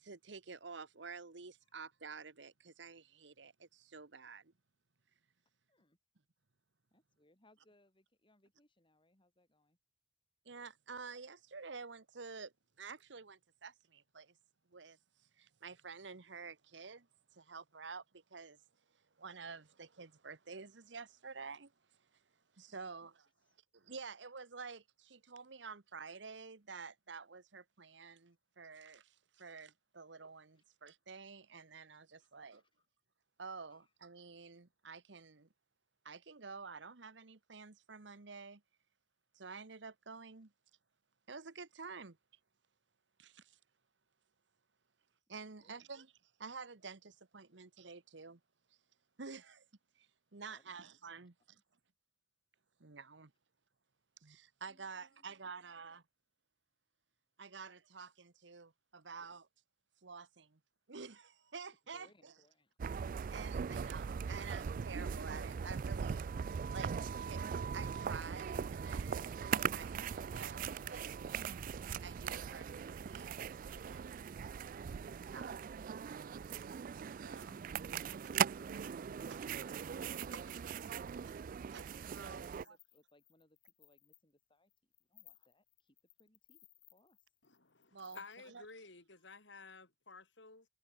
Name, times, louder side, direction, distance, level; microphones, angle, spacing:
voice 1, 0.0-4.5 10.4-14.4 14.7-15.0 15.4-18.6 18.9-21.7 22.1-22.2 22.5-23.3 23.7-32.6 33.4-35.5 36.0-38.6 39.3-40.5 41.3-42.2 43.2-43.6 45.3-48.4 49.2-49.7 49.9-51.6 52.8-53.3 54.2-56.0 57.4-59.5 60.0-60.6 60.9-62.3 63.3-66.2 66.5-71.1 72.0-73.4 73.7-74.2 75.3-75.6 77.2-77.6 79.3-79.5 80.3-80.6 81.7-82.8 87.9-88.2 88.5-88.6, right 5 dB, 70° right, 1.2 m, -50 dB
voice 2, 6.9-9.8 22.7-23.0 30.6-30.7 32.2-32.9 33.7-33.9 45.6-45.7 50.4-50.8 54.7-55.4 61.9-62.8 77.0-78.1 78.5-79.3 79.6-79.8 80.7-81.2 82.2-87.2 88.3-88.4 89.2-89.3, left 1 dB, 25° left, 6.9 m, -71 dB
sound 1, 62.8-82.6, right 7 dB, 45° right, 0.3 m, -40 dB
sound 2, 79.9-81.2 81.7-82.3 82.5-88.7, left 15 dB, 50° left, 4.5 m, -65 dB
voice 3, 87.4-90.7, left 4 dB, 70° left, 3.9 m, -54 dB
head